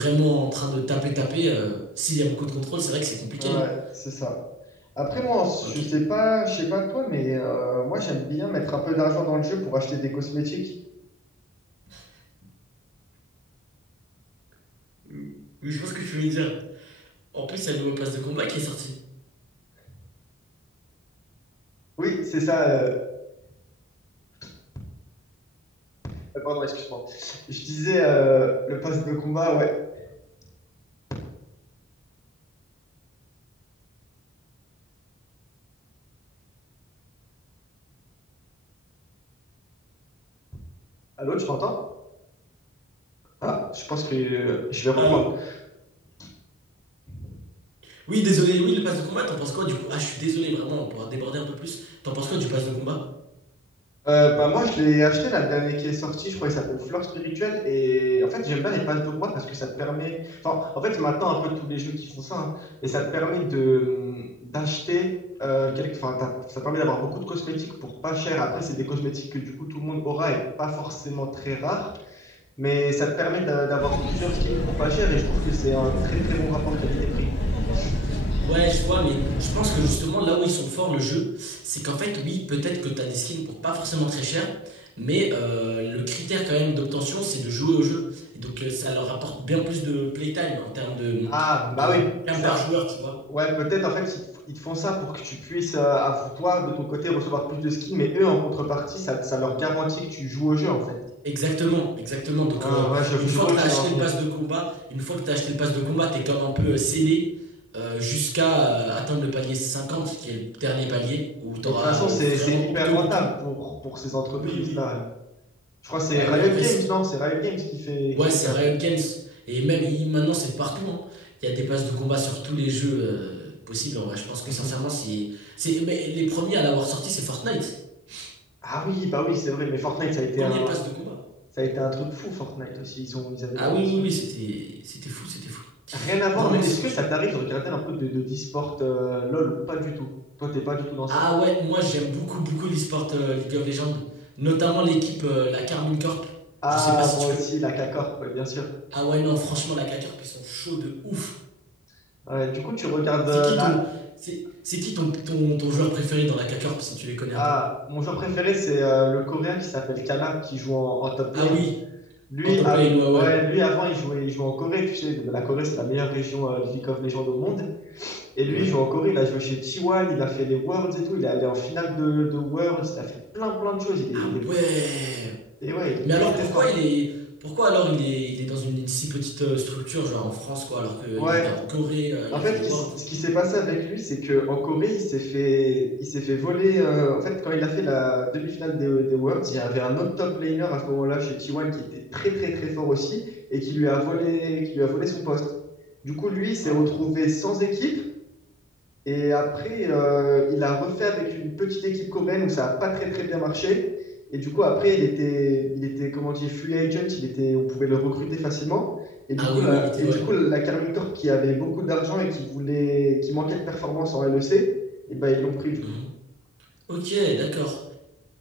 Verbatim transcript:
vraiment en train de taper, taper, euh, s'il y a beaucoup de contrôle, c'est vrai que c'est compliqué. Ouais, c'est ça. Après, moi, je Ok. sais pas, je sais pas toi, mais euh, moi, j'aime bien mettre un peu d'argent dans le jeu pour acheter des cosmétiques. Oui, je pense que tu veux dire. En plus, il y a le nouveau pass de combat qui est sorti. Oui, c'est ça. euh, Pardon, excuse-moi. Je disais euh, le pass de combat, ouais. Allô, tu m'entends? Ah, je pense que euh, je vais reprendre. Allô? Oui, désolé, oui, le pass de combat, t'en penses quoi du coup? Ah, je suis désolé, vraiment, on pourra déborder un peu plus. T'en penses quoi du pass de combat? Euh, bah moi je l'ai acheté la dernière qui est sortie, je crois qu'il s'appelle Fleur Spirituelle et en fait j'aime bien les passes de combat parce que ça te permet, enfin en fait maintenant un peu tous les jeux qui font ça, hein, et ça te permet de d'acheter, euh, quelque- enfin t'as- ça te permet d'avoir beaucoup de cosmétiques pour pas cher, après c'est des cosmétiques que du coup tout le monde aura et pas forcément très rares, mais ça te permet d'a- d'avoir plusieurs skins pour pas cher et je trouve que c'est un très très bon rapport qualité-prix. Ouais, je vois, mais je pense que justement là où ils sont forts le jeu, c'est qu'en fait, oui, peut-être que tu as des skins pour pas forcément très cher, mais euh, le critère quand même d'obtention, c'est de jouer au jeu. Et donc euh, ça leur apporte bien plus de playtime en termes de, Ah bah oui, de gain par ça. joueur, tu vois. Ouais, peut-être en fait ils ils te font ça pour que tu puisses, euh, à toi de ton côté recevoir plus de skins, mais eux en contrepartie ça, ça leur garantit que tu joues au jeu en fait. Exactement, exactement. Donc euh, Ah ouais, je, une je fois vois que où tu as tu veux en acheté le venir. pass de combat, une fois que tu as acheté le pass de combat, tu es comme un peu euh, scellé euh, jusqu'à euh, atteindre le palier cinquante, qui est le dernier palier, où tu Et de toute auras façon c'est c'est vraiment hyper tout, tout. rentable pour, pour ces Oui, entreprises oui. là. Je crois que c'est Ouais, mais Riot après, Games, non? C'est Riot Games qui fait, qui ouais, fait c'est ça. Riot Games. Et même il- maintenant, c'est partout, hein. Il y a des passes de combat sur tous les jeux euh, possibles. En vrai, je pense que sincèrement, Mhm. si, c'est, mais les premiers à l'avoir sorti, c'est Fortnite. Ah oui, bah oui, c'est vrai, mais Fortnite ça a été Premier un, pass de combat. ça a été un truc fou Fortnite aussi, ils ont, ils avaient Ah oui, oui, oui, c'était, c'était fou, c'était fou. rien à voir, Non, mais mais est-ce que ça franchement. t'arrive de regarder un peu de, de d'e-sport euh, LOL ou pas du tout? Toi, t'es pas du tout dans ça. Ah ouais, moi j'aime beaucoup, beaucoup l'esport euh, League of Legends. Notamment l'équipe, euh, la Carmine Corp. Je sais pas Ah, si moi tu aussi, la K-Corp, ouais, bien sûr. Ah ouais, non, franchement, la K-Corp, ils sont chauds de ouf. Ouais, du coup, tu regardes C'est euh, qui ton, là. c'est, c'est qui ton, ton, ton joueur préféré dans la K-Corp, si tu les connais un peu? Ah, mon joueur préféré, c'est euh, le Coréen qui s'appelle Kana, qui joue en, en top Ah lane. oui, en Lui, top lane, ah, ouais, ouais. ouais, lui avant, il jouait, il jouait en Corée, tu sais, la Corée, c'est la meilleure région euh, de League of Legends au monde. Et lui, il joue en Ouais. Corée, il a joué chez T un, il a fait les Worlds et tout, il est allé en finale de, de Worlds, il a fait plein plein de choses. Il est, Ah il est- ouais. et ouais, il est Mais très alors très pourquoi il fort. est. Pourquoi alors il est, il est dans une si petite euh, structure, genre en France, quoi, alors qu'il était en Ouais, Corée, euh, il en a fait fait, ce les qui, s- Worlds? ce qui s'est passé avec lui, c'est qu'en Corée, il s'est fait, il s'est fait voler. Euh, en fait, quand il a fait la demi-finale des, des Worlds, il y avait un autre top laner à ce moment-là chez T un qui était très très très fort aussi et qui lui a volé, qui lui a volé son poste. Du coup, lui, il s'est Ah ouais. retrouvé sans équipe et après, euh, il a refait avec une petite équipe coréenne où ça n'a pas très très bien marché. Et du coup, après, il était, il était, comment dire, free agent, il était, on pouvait le recruter facilement. Et du Ah coup, oui, oui, il la, était. et du coup, Ouais. la Carmine Corp qui avait beaucoup d'argent et qui voulait, qui manquait de performance en L E C, et ben ils l'ont pris du coup. Mhm. Ok, d'accord.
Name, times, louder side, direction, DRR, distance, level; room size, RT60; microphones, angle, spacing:
voice 1, 0.0-3.6 5.6-5.9 11.9-12.1 15.1-15.3 15.6-17.0 17.3-19.0 45.0-45.2 47.8-53.0 78.0-91.3 91.7-92.0 92.3-93.1 101.2-107.2 107.7-113.3 114.4-114.8 116.1-116.7 118.1-127.7 128.1-128.3 130.4-131.2 133.6-135.6 135.9-136.9 141.1-144.0 144.4-146.3 146.7-147.3 148.9-151.3 153.3-153.8 154.2-154.4 154.6-157.6 161.3-161.7 162.4-163.3 168.5-168.7 174.1-175.3 176.0-182.9 196.6-196.9 209.4-210.2 215.8-216.1 216.9-218.0, right 2 dB, 65° right, 0 dB, 7.1 m, -25 dB
voice 2, 3.4-3.7 4.0-4.3 5.0-10.7 22.0-22.9 24.4-24.5 26.4-29.7 41.2-41.7 43.4-45.2 46.2-46.3 47.1-47.3 54.0-65.1 65.4-77.3 77.7-77.9 91.2-92.0 92.4-92.6 93.3-94.2 94.5-100.9 102.5-104.0 111.6-115.1 115.8-118.2 118.4-118.5 124.4-124.8 128.6-130.7 131.6-133.7 135.9-140.1 140.4-141.1 146.6-148.7 152.2-153.7 157.3-161.6 162.3-162.8 163.1-167.7 167.9-174.5 175.6-176.3 176.5-176.6 181.2-181.5 182.3-195.4 196.0-198.0 199.0-203.8 204.3-208.9 209.3-214.7 215.1-215.8, equal, 15° left, -2 dB, 5.1 m, -25 dB
sound 1, 73.8-80.0, equal, 55° left, 2.6 m, -25 dB
24.0 x 16.5 x 3.1 m, 0.88 s
head